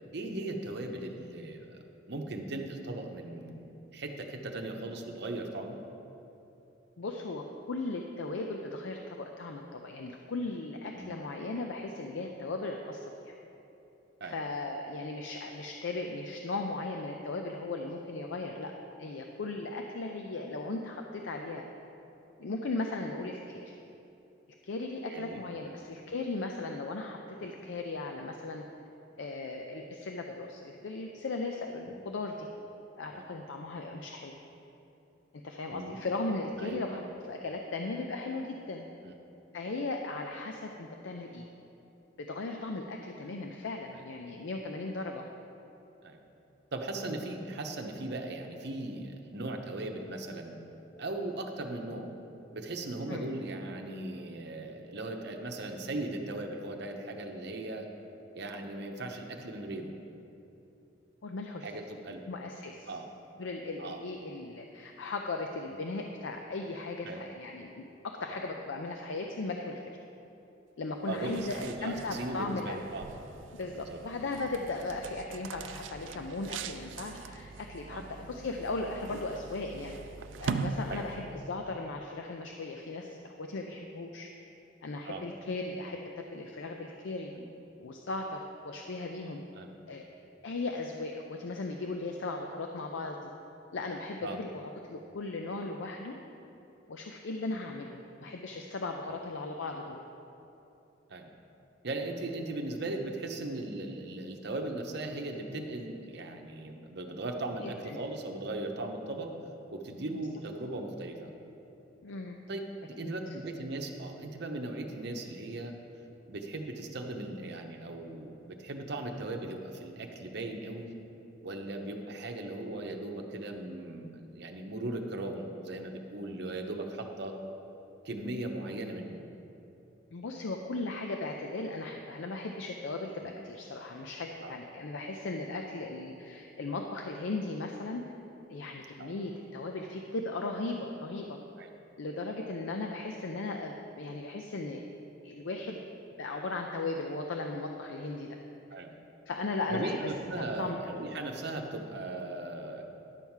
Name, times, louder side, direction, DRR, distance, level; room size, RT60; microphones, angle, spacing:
voice 1, 0.1-5.8 10.9-11.2 14.2-14.3 25.1-25.8 27.4-27.5 31.9-32.0 33.1-33.2 35.7-36.0 36.6-37.0 39.0-39.1 43.9-44.0 46.0-46.2 46.7-50.6 51.0-52.1 52.5-57.9 58.3-59.9 61.6-62.2 62.9-63.1 63.8-64.0 67.0-67.2 68.3-68.4 71.1-73.1 73.7-74.0 77.9-78.1 80.9-81.0 85.1-85.3 87.4-87.5 89.5-89.7 94.2-94.4 101.1-101.3 101.8-109.3 109.7-111.3 112.5-115.7 116.3-120.9 121.4-127.4 128.0-129.2 133.2-133.3 134.4-134.5 139.0-139.1 141.6-141.7 148.7-148.9 149.7-152.9, right 2 dB, 60° right, 3 dB, 0.9 m, -38 dB
voice 2, 7.0-13.3 14.2-18.7 19.0-21.6 22.4-23.7 24.6-28.6 29.2-32.5 33.0-34.3 35.3-38.8 39.5-41.5 42.2-45.3 53.1-53.3 61.2-61.8 62.3-63.0 63.4-69.8 70.8-72.8 73.5-80.0 80.4-84.3 84.8-87.3 87.8-89.4 89.9-90.0 90.4-93.3 93.7-96.2 96.9-100.0 107.6-108.0 112.0-112.4 130.1-138.0 138.5-141.4 142.0-144.8 145.2-145.8 146.2-148.3 149.3-150.9, left 3 dB, 80° left, 3 dB, 0.5 m, -37 dB
sound 1, 71.1-81.4, right 4 dB, 90° right, 0.4 m, -41 dB
11.0 x 4.6 x 7.3 m, 2.9 s
head